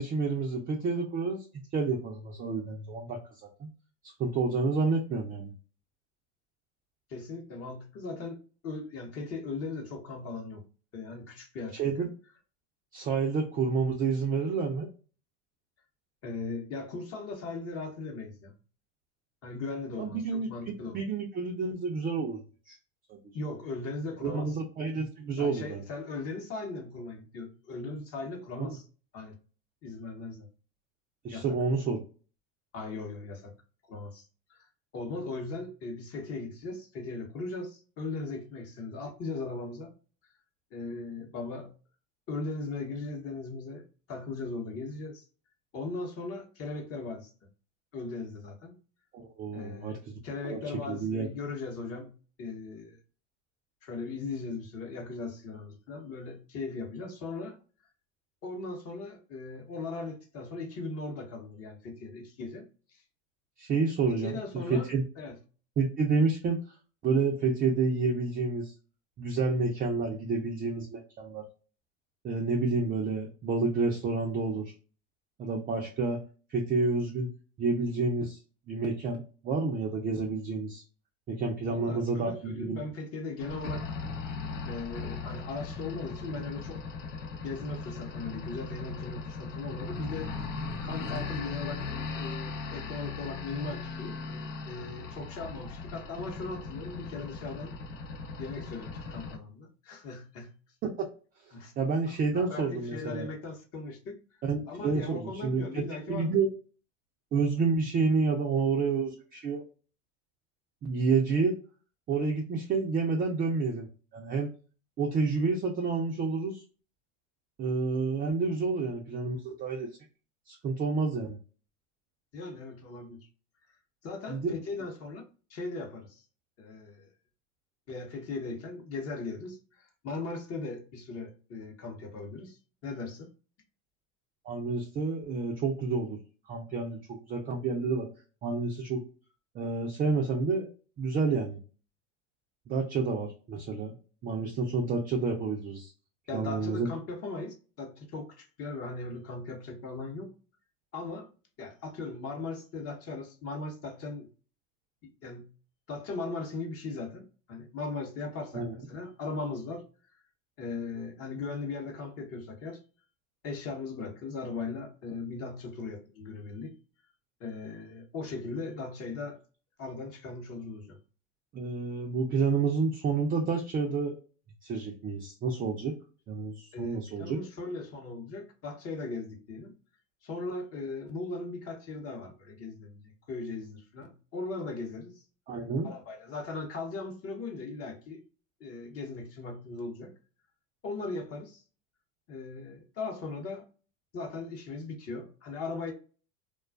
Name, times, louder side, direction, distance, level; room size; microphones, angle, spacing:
voice 1, 0.0-3.2 3.6-3.7 4.2-5.5 11.8-12.1 12.9-14.9 20.0-20.5 20.9-22.4 22.7-22.8 23.1-23.4 24.2-25.8 28.6-28.8 31.2-32.0 49.1-50.0 50.4-50.6 50.9-51.3 63.6-64.4 64.7-65.0 65.8-66.6 67.0-68.7 69.2-71.4 72.2-74.7 75.4-76.2 76.5-77.3 77.6-78.4 78.7-80.8 81.3-82.8 100.8-100.9 101.8-103.3 104.4-106.5 107.3-109.7 110.8-111.6 112.1-113.9 114.1-114.5 115.0-116.6 117.6-119.9 120.5-121.4 124.3-124.5 134.4-136.2 136.5-138.1 138.4-139.0 139.5-140.7 141.0-141.6 142.7-143.9 144.2-145.9 146.3-146.9 158.5-158.7 171.5-174.2 174.6-176.0 176.3-177.4 185.5-185.9, right 4 dB, 25° right, 0.4 m, -29 dB
voice 2, 7.1-8.4 8.6-10.6 10.9-12.1 16.2-18.5 19.4-21.0 23.3-24.6 25.4-28.8 29.1-29.3 29.8-30.5 31.3-31.4 32.7-33.5 33.9-34.7 34.9-39.9 40.7-41.7 42.3-45.2 45.7-47.3 47.9-48.7 49.5-50.0 50.2-52.1 52.4-53.0 53.8-57.6 58.4-63.0 64.1-64.9 65.2-65.4 81.7-83.9 84.7-86.8 87.4-90.3 90.8-91.8 92.2-97.7 98.4-100.5 101.5-101.7 102.1-104.2 104.7-106.4 122.3-123.2 124.0-125.2 125.5-126.2 126.6-127.1 127.9-133.3 146.3-150.3 150.9-151.3 151.6-154.3 155.2-155.5 155.9-159.8 160.6-162.8 163.4-166.7 167.4-169.4 169.8-171.0 176.7-179.7 180.2-185.2 185.8-188.2 188.6-190.1 190.8-191.6 192.3-193.6 194.1-195.9, left 3 dB, 40° left, 0.8 m, -38 dB
sound 1, 83.4-99.4, left 4 dB, 80° left, 0.8 m, -38 dB
2.3 x 2.3 x 2.3 m
hypercardioid pair, 105°, 38 cm